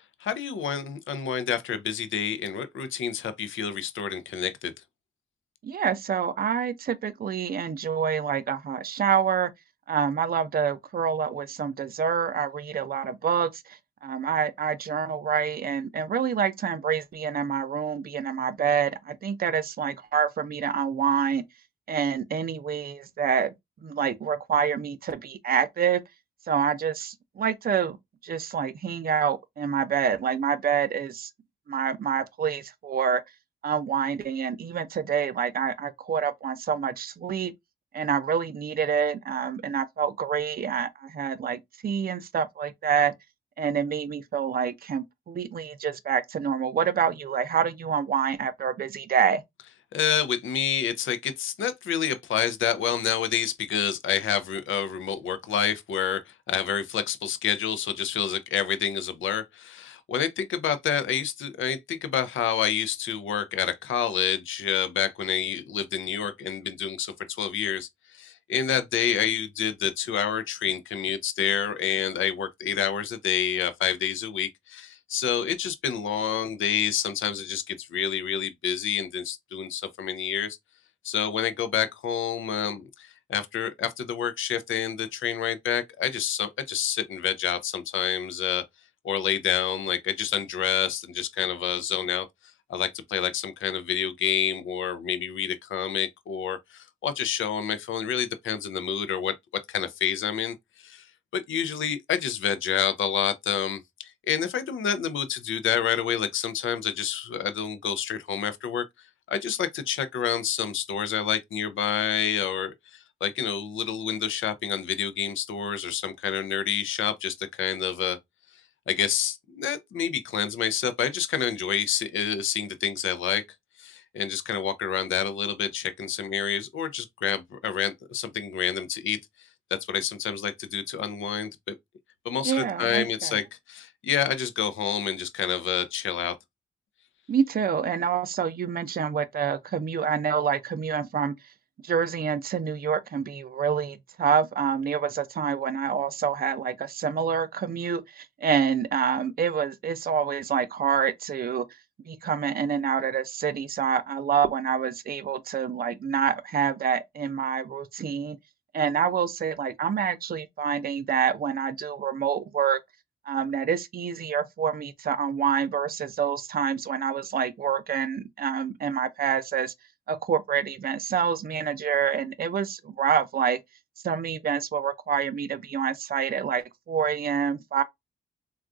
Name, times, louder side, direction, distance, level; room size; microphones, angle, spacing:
voice 1, 0.2-4.7 49.9-56.2 56.5-80.6 81.0-88.6 89.0-92.3 92.7-99.3 99.7-100.5 100.8-101.0 101.3-108.8 109.3-112.7 113.2-118.2 118.9-123.4 123.8-129.2 129.7-131.5 132.2-133.4 133.7-136.3, left 8 dB, 70° left, 0.5 m, -28 dB
voice 2, 5.6-9.5 9.9-21.4 21.9-23.5 23.8-26.0 26.5-28.0 28.2-31.3 31.7-33.2 33.6-37.5 37.9-43.1 43.6-49.4 132.4-133.4 137.3-141.3 141.8-151.7 152.1-158.4 158.7-162.8 163.3-169.7 170.1-173.6 174.0-177.8, right 7 dB, 45° right, 0.5 m, -27 dB
3.6 x 2.3 x 2.3 m
cardioid pair, 55°, 21 cm